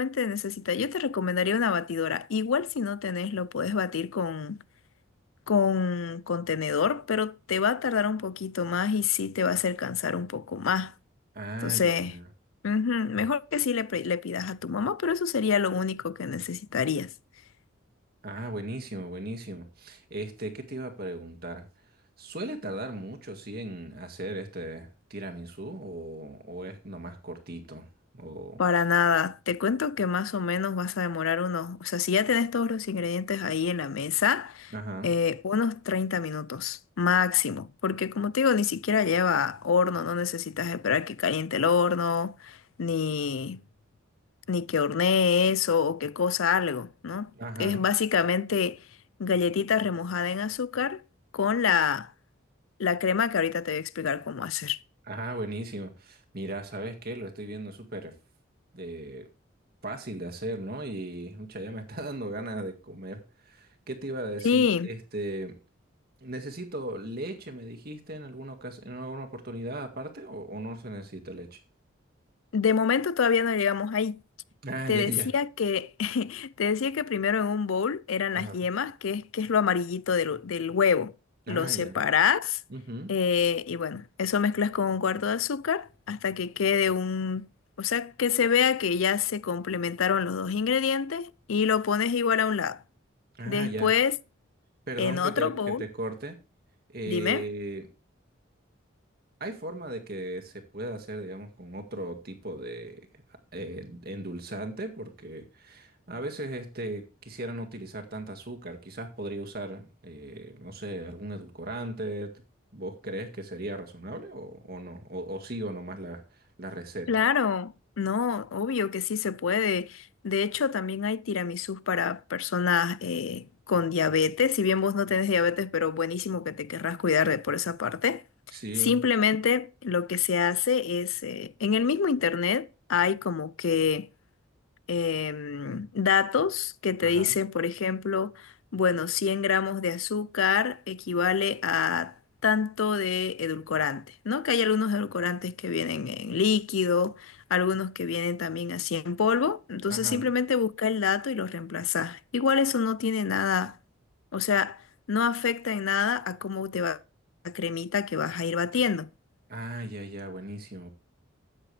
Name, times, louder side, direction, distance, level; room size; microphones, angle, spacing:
voice 1, 0.0-4.6 5.5-10.9 11.6-12.1 12.6-17.1 28.6-34.7 35.0-43.6 44.5-47.3 47.6-48.8 49.2-51.0 51.3-52.1 52.8-54.8 64.4-64.9 72.5-74.2 74.9-81.1 81.5-82.6 83.1-87.5 87.8-92.8 93.5-94.2 95.0-95.8 97.1-97.4 117.1-128.2 128.8-134.1 134.9-142.1 142.4-153.7 154.3-154.8 155.1-157.0 157.4-159.1, left 6 dB, 85° left, 0.5 m, -26 dB
voice 2, 11.3-12.2 18.2-21.7 22.2-27.9 28.1-28.6 34.7-35.1 47.4-47.8 55.1-58.2 58.7-59.3 59.8-65.6 66.2-71.6 74.6-75.3 78.3-78.6 81.5-82.0 82.7-83.1 93.4-93.9 94.9-95.5 95.8-96.4 96.9-97.9 99.4-103.1 103.5-112.4 112.7-117.1 128.5-129.0 137.0-137.4 149.9-150.3 159.5-160.9, right 1 dB, 50° right, 1.9 m, -37 dB
13.5 x 8.8 x 3.3 m
head